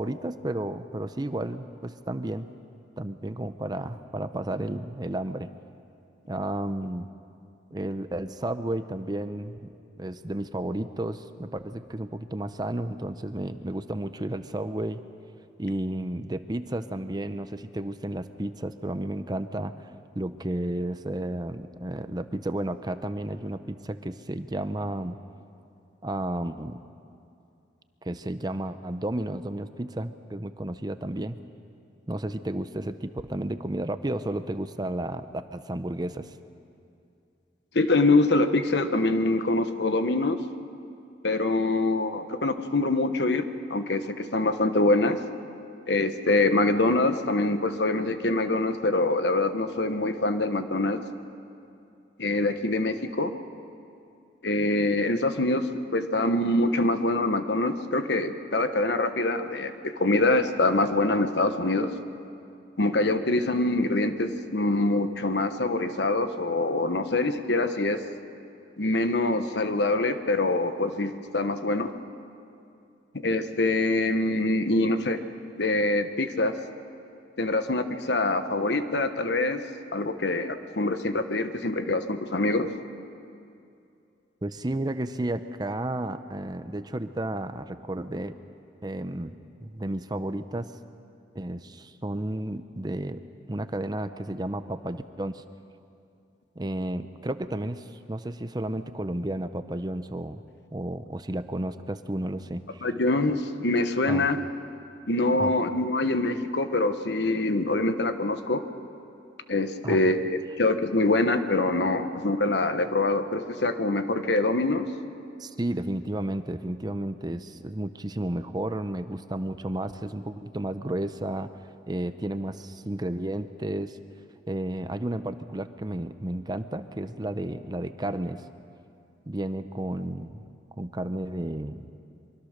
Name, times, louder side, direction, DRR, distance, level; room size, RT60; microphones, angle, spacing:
voice 1, 0.0-2.5 3.0-5.5 6.3-7.1 7.7-9.7 10.0-15.0 15.6-19.9 20.1-25.2 26.0-26.8 28.0-31.4 32.1-36.3 84.4-88.3 88.8-89.4 89.6-90.7 91.3-93.2 93.5-95.4 96.6-100.4 100.7-102.9 104.1-104.3 105.4-105.6 109.8-110.1 115.4-121.5 121.9-124.0 124.5-128.4 129.3-130.4 130.8-131.8, right 1 dB, 25° right, 10 dB, 0.7 m, -32 dB
voice 2, 37.7-40.4 41.2-45.2 45.9-51.0 52.2-53.3 54.4-61.9 62.8-68.0 68.8-71.9 73.2-75.2 75.6-76.5 77.4-79.6 79.9-82.7 102.8-104.4 105.1-108.6 109.5-114.9, left 2 dB, 70° left, 9 dB, 1.2 m, -25 dB
24.0 x 24.0 x 6.6 m, 2.6 s
head